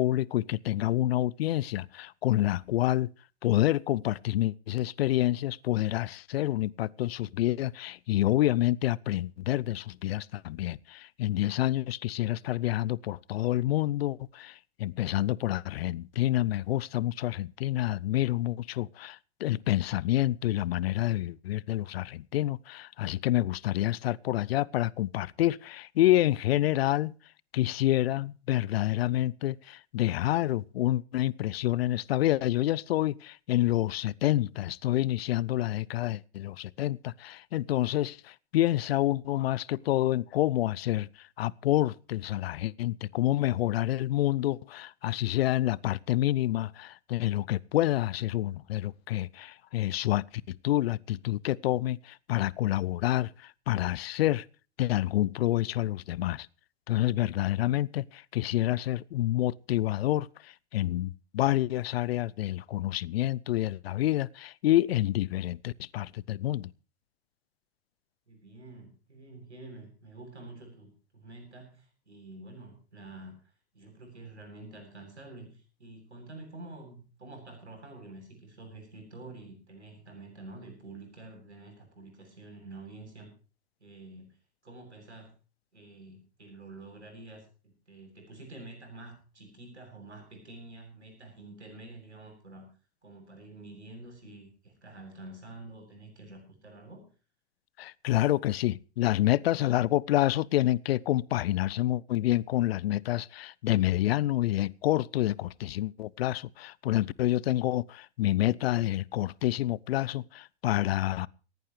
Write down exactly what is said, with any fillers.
público y que tenga una audiencia con la cual poder compartir mis experiencias, poder hacer un impacto en sus vidas y obviamente aprender de sus vidas también. En diez años quisiera estar viajando por todo el mundo, empezando por Argentina. Me gusta mucho Argentina, admiro mucho el pensamiento y la manera de vivir de los argentinos, así que me gustaría estar por allá para compartir y en general quisiera verdaderamente dejar una impresión en esta vida. Yo ya estoy en los setenta, estoy iniciando la década de los setenta, entonces piensa uno más que todo en cómo hacer aportes a la gente, cómo mejorar el mundo, así sea en la parte mínima de lo que pueda hacer uno, de lo que eh, su actitud, la actitud que tome para colaborar, para hacer de algún provecho a los demás. Entonces, verdaderamente quisiera ser un motivador en varias áreas del conocimiento y de la vida y en diferentes partes del mundo. Qué bien, qué bien, tiene, me, me gusta mucho tu, tus metas y bueno, la, yo creo que es realmente alcanzable. Y contame cómo, cómo estás trabajando, porque me decís que sos escritor y tenés esta meta, ¿no? De publicar, de tener estas publicaciones en audiencia. Eh, ¿Cómo pensás eh, que lo lograrías? ¿Te, te pusiste metas más chiquitas o más pequeñas, metas intermedias, digamos, para, como para ir midiendo si estás alcanzando o tenés que reajustar algo? Claro que sí. Las metas a largo plazo tienen que compaginarse muy bien con las metas de mediano y de corto y de cortísimo plazo. Por ejemplo, yo tengo mi meta de cortísimo plazo para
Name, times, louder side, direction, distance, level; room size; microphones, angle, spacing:
voice 1, 0.0-3.1 3.4-27.1 27.5-54.4 54.8-56.5 56.9-66.7 97.8-111.3, left 14 dB, 65° left, 0.7 m, -28 dB
voice 2, 68.3-73.4 73.7-83.3 83.8-84.4 84.6-85.3 85.7-92.7 93.0-97.1, right 2 dB, 85° right, 8.0 m, -48 dB
18.5 x 17.0 x 3.2 m
figure-of-eight pair, 95°, 33 cm